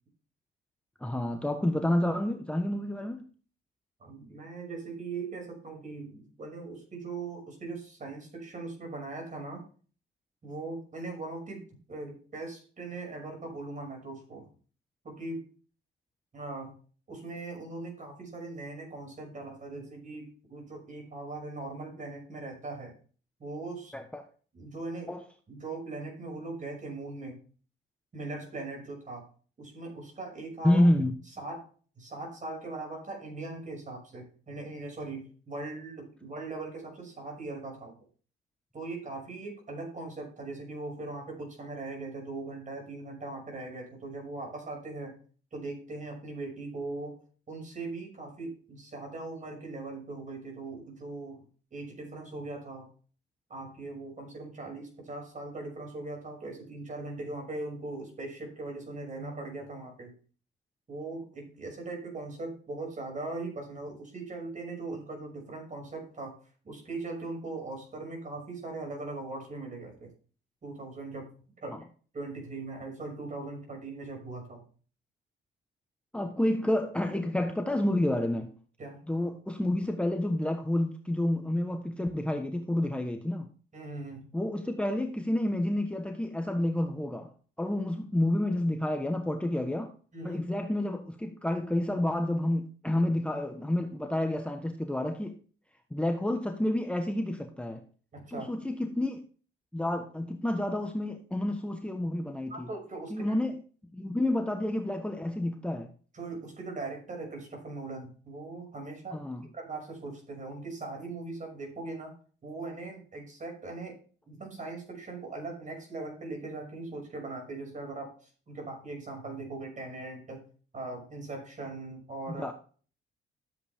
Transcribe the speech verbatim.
हाँ, तो आप कुछ बताना चाहेंगे चाहेंगे मूवी के बारे में? मैं जैसे कि यही कह सकता हूँ कि मैंने उसकी जो उसके जो साइंस फिक्शन उसमें बनाया था ना, वो मैंने वन ऑफ द बेस्ट ने एवर का बोलूंगा मैं तो उसको, क्योंकि अ, उसमें उन्होंने काफी सारे नए नए कॉन्सेप्ट डाला था, जैसे कि वो जो एक आवर नॉर्मल प्लेनेट में रहता है, वो स- जो इन्हें जो प्लेनेट में वो लोग गए थे मून में, मिलर्स प्लेनेट जो था, उसमें उसका एक हम्म आवर हम्म। सात सात साल के बराबर था इंडियन के हिसाब से, सॉरी, वर्ल्ड वर्ल्ड लेवल के हिसाब से सात ईयर का था वो। तो ये काफी एक अलग कॉन्सेप्ट था, जैसे कि वो फिर वहाँ पे कुछ समय रह गए थे, दो घंटा या तीन घंटा वहाँ पे रह गए थे, तो जब वो वापस आते हैं तो देखते हैं अपनी बेटी को, उनसे भी काफी ज्यादा उम्र के लेवल पे हो गई थी, तो जो एज डिफरेंस हो गया था आके, वो कम से कम चालीस पचास साल का डिफरेंस हो गया था, तो ऐसे तीन चार घंटे जो वहाँ पे उनको स्पेसशिप की वजह से उन्हें रहना पड़ गया था वहाँ पे। वो एक ऐसे टाइप के कॉन्सेप्ट बहुत ज्यादा ही पसंद है, और उसी चलते ने जो उनका जो डिफरेंट कॉन्सेप्ट था, उसके ही चलते उनको ऑस्कर में काफी सारे अलग अलग अवार्ड्स भी मिले गए थे, टू थाउजेंड जब ट्वेंटी थ्री में, सॉरी टू थाउजेंड थर्टीन में जब हुआ था। आपको एक एक फैक्ट पता है उस मूवी के बारे में? क्या? तो उस मूवी से पहले जो ब्लैक होल की जो हमें वो पिक्चर दिखाई गई थी, फोटो दिखाई गई थी ना, हम्म। वो उससे पहले किसी ने इमेजिन नहीं किया था कि ऐसा ब्लैक होल होगा। और वो उस मूवी में जैसे दिखाया गया ना, पोर्ट्रे किया गया, और हम्म। एग्जैक्ट में जब उसके कई कई साल बाद जब हम हमें दिखा हमें बताया गया साइंटिस्ट के द्वारा कि ब्लैक होल सच में भी ऐसे ही दिख सकता है। तो अच्छा। सोचिए कितनी जा, कितना ज्यादा उसमें उन्होंने सोच के वो मूवी बनाई हाँ, थी, तो जो कि उसके जो उन्होंने मूवी में बता दिया कि ब्लैक होल ऐसे दिखता है। जो उसके जो डायरेक्टर है क्रिस्टोफर नोलन, वो हमेशा इसी हाँ प्रकार से सोचते हैं, उनकी सारी मूवीज आप देखोगे ना, वो इन्हें एग्जैक्ट इन्हें एकदम साइंस फिक्शन को अलग नेक्स्ट लेवल पे लेके जाके ही सोच के बनाते हैं। जैसे अगर आप उनके बाकी एग्जांपल देखोगे, टेनेंट, इंसेप्शन, और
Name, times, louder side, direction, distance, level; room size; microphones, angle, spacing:
voice 1, 1.0-3.3 23.9-24.2 25.1-25.2 30.6-31.1 71.7-71.8 76.1-78.5 79.1-83.5 84.3-87.3 87.6-89.9 90.2-95.4 95.9-97.8 98.3-99.3 99.7-102.7 103.1-103.5 103.9-105.9 109.1-109.5 122.3-122.5, left 1 dB, 5° left, 1.2 m, -29 dB
voice 2, 4.0-9.6 10.4-11.6 11.9-14.5 15.0-15.5 16.3-16.7 17.1-22.9 23.4-24.0 24.5-25.1 25.5-27.4 28.1-29.3 29.6-30.9 31.4-31.7 32.0-38.0 38.7-45.2 45.5-47.2 47.5-51.4 51.7-52.9 53.5-60.1 60.9-66.4 66.6-70.1 70.6-71.3 71.6-71.8 72.1-74.6 78.8-79.0 83.7-84.3 90.1-90.4 98.1-98.5 102.5-103.4 106.1-109.2 109.5-112.2 112.4-114.0 114.3-120.4 120.7-122.5, right 3 dB, 40° right, 6.2 m, -40 dB
13.0 x 8.1 x 3.6 m
cardioid pair, 90°, 20 cm